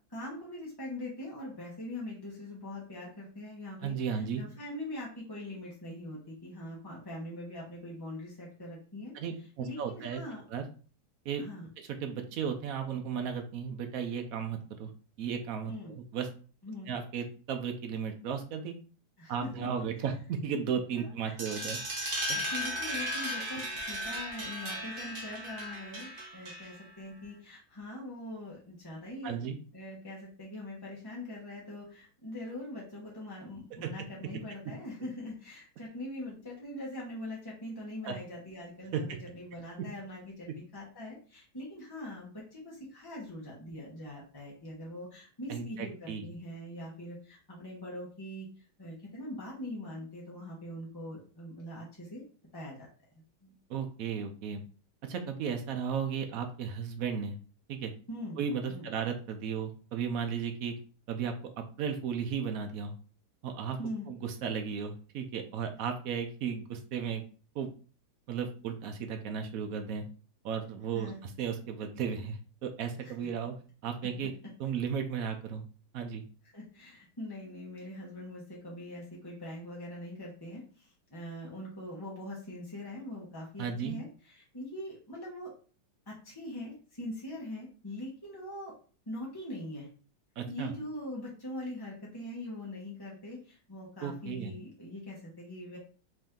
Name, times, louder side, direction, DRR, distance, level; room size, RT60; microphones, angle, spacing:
voice 1, 0.1-9.1 9.6-10.4 11.4-11.7 15.6-15.9 16.6-16.9 19.2-19.9 21.0-21.4 22.3-29.4 29.7-48.5 48.8-52.2 52.5-52.9 53.4-53.5 58.1-58.4 58.7-58.9 63.8-64.1 70.9-71.2 72.9-73.1 74.0-74.1 76.5-85.5 86.1-88.7 89.1-89.9 90.4-95.8, left 1 dB, 20° left, -5 dB, 0.7 m, -42 dB
voice 2, 3.8-4.4 9.1-10.2 10.5-10.7 11.3-11.4 12.0-14.9 15.2-16.3 16.9-18.8 19.3-21.8 22.3-22.4 29.2-29.6 33.8-33.9 38.0-38.2 38.9-39.0 45.5-46.2 53.7-54.6 55.0-57.4 57.7-57.9 58.4-60.7 61.1-62.9 63.4-63.8 64.1-67.2 67.5-67.7 68.3-70.0 70.4-71.1 71.4-73.5 73.8-74.3 74.6-75.6 75.9-76.2 83.6-84.0 90.4-90.7 94.0-94.5, right 7 dB, 80° right, 5 dB, 0.7 m, -35 dB
sound 1, 21.4-26.9, equal, 40° right, 0.8 m, -36 dB
5.2 x 2.7 x 3.6 m, 0.39 s
omnidirectional pair, 2.2 m